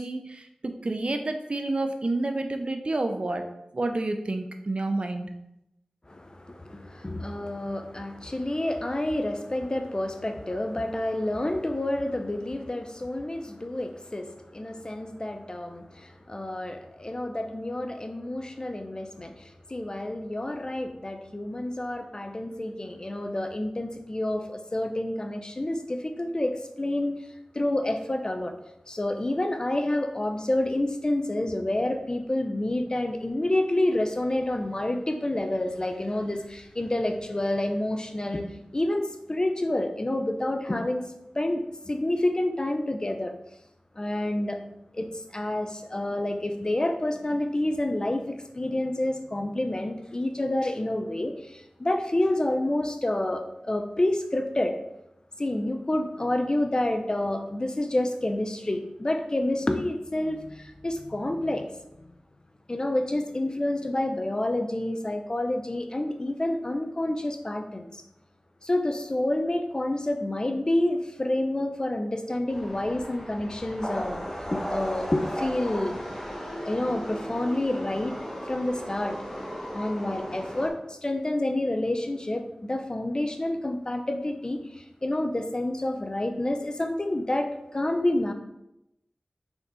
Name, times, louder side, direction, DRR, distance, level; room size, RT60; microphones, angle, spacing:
voice 1, 0.0-3.4 3.7-5.3, right 2 dB, 50° right, 6 dB, 0.6 m, -29 dB
voice 2, 6.1-27.1 27.5-28.5 28.9-38.4 38.7-41.1 41.3-43.3 44.0-44.6 44.9-54.8 55.4-61.7 62.7-68.0 68.6-76.0 76.6-78.1 78.5-79.2 79.7-88.3, left 1 dB, 35° left, 6 dB, 0.7 m, -28 dB
sound 1, 72.5-80.7, equal, 15° left, 1.4 m, -36 dB
5.7 x 4.3 x 4.0 m, 0.85 s
wide cardioid pair, 55°, 2 cm